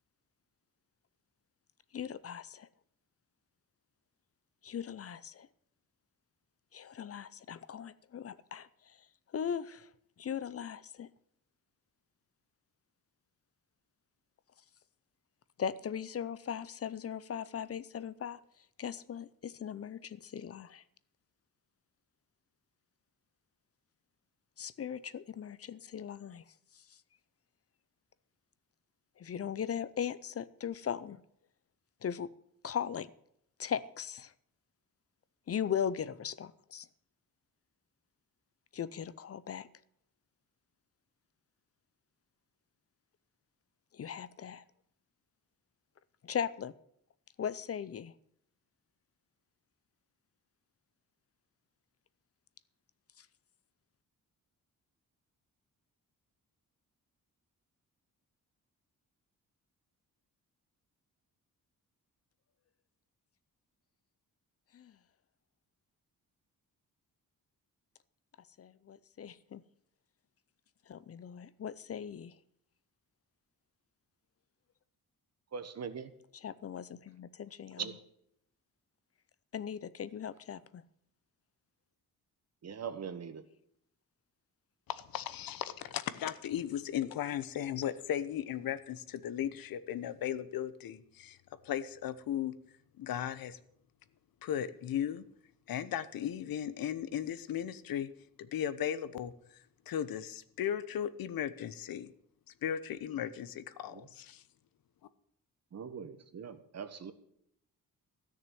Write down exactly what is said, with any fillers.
Utilize it. Utilize it. Utilize it. I'm going through. I'm, I, ooh, utilize it. That three zero five, seven zero five, five eight seven five, guess what? It's an emergency line. Spiritual emergency line. If you don't get an answer through phone, through calling, text, you will get a response. You'll get a call back. You have that. Chaplain, what say ye? I said, what say, help me, Lord, what say ye? Question again? Chaplain wasn't paying attention, y'all. Anita, can you help Chaplain? Yeah, help me, Anita. Doctor Eve was inquiring, saying, what say ye in reference to the leadership and the availability, a place of who God has put you and Doctor Eve in, in, in this ministry to be available to the spiritual emergency, spiritual emergency calls. Always, yeah, absolutely.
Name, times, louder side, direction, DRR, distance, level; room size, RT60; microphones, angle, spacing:
voice 1, 1.9-2.7 4.6-5.5 6.7-9.0 9.3-9.9 10.2-11.1 15.6-18.4 18.8-20.8 24.6-26.4 29.2-31.2 32.0-32.3 32.6-33.1 33.6-34.3 35.5-36.9 38.7-39.7 43.9-44.6 46.2-46.7 47.4-48.1 53.2-53.3 64.7-64.9 68.6-69.6 70.9-72.3 76.4-77.8 79.5-80.8, left 8 dB, 45° left, 17 dB, 0.6 m, -38 dB
voice 2, 75.5-76.1 77.8-78.0 82.6-83.4 103.9-104.1 105.7-107.1, right 6 dB, 50° right, 11 dB, 1.3 m, -41 dB
voice 3, 84.9-91.4 91.6-92.5 93.0-93.6 94.4-95.2 95.7-98.1 98.4-99.3 99.9-102.1 102.6-104.4, left 10 dB, 85° left, 15 dB, 0.9 m, -36 dB
13.5 x 6.6 x 9.2 m, 0.71 s
wide cardioid pair, 130°, 34 cm